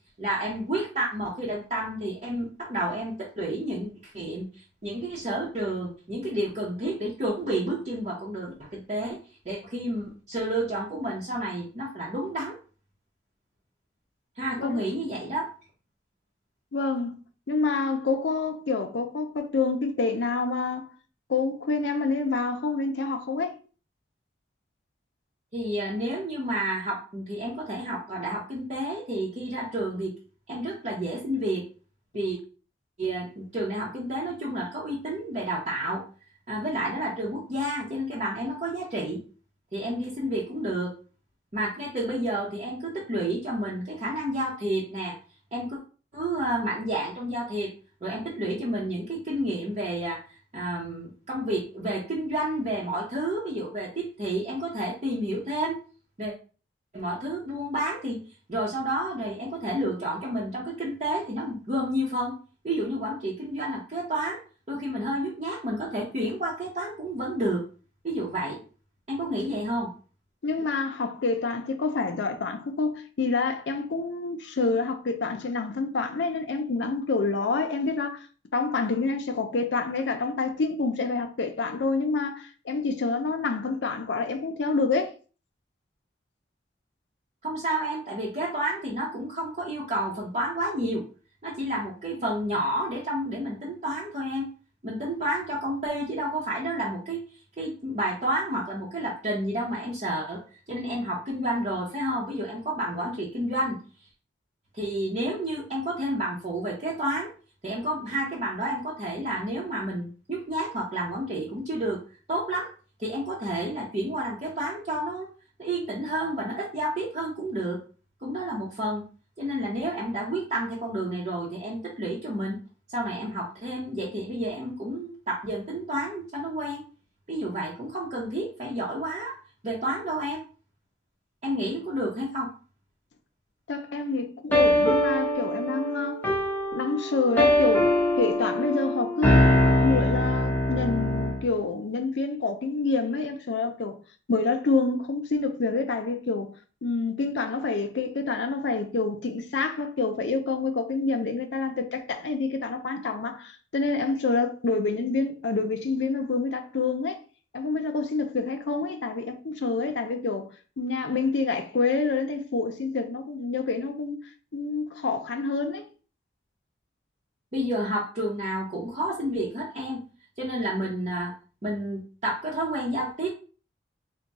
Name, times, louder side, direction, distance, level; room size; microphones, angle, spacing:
voice 1, 0.2-4.5 4.8-9.2 9.4-12.6 14.4-15.5 25.5-30.1 30.5-31.7 32.1-32.4 33.0-36.0 36.5-39.2 39.7-40.9 41.5-45.2 45.5-45.8 46.1-47.7 48.0-50.2 50.5-55.8 56.2-56.3 56.9-58.2 58.5-62.3 62.6-64.4 64.7-67.6 68.0-68.6 69.1-69.9 87.4-91.1 91.4-94.5 94.8-97.2 97.6-100.4 100.7-103.8 104.7-107.3 107.6-112.0 112.3-112.7 113.0-115.3 115.6-117.8 118.2-119.0 119.4-122.6 122.9-126.8 127.3-129.4 129.6-130.4 131.4-132.5 167.5-170.0 170.4-171.3 171.6-173.3, right 1 dB, 40° right, 0.8 m, -30 dB
voice 2, 16.7-17.2 17.5-20.9 21.3-23.5 70.4-78.3 78.5-85.1 133.7-136.2 136.7-137.9 138.2-139.6 139.8-144.0 144.3-146.5 146.8-157.2 157.5-160.5 160.8-164.2 164.5-165.8, left 4 dB, 90° left, 0.5 m, -27 dB
sound 1, 134.5-141.5, left 1 dB, 10° left, 0.7 m, -23 dB
3.5 x 2.2 x 4.0 m
head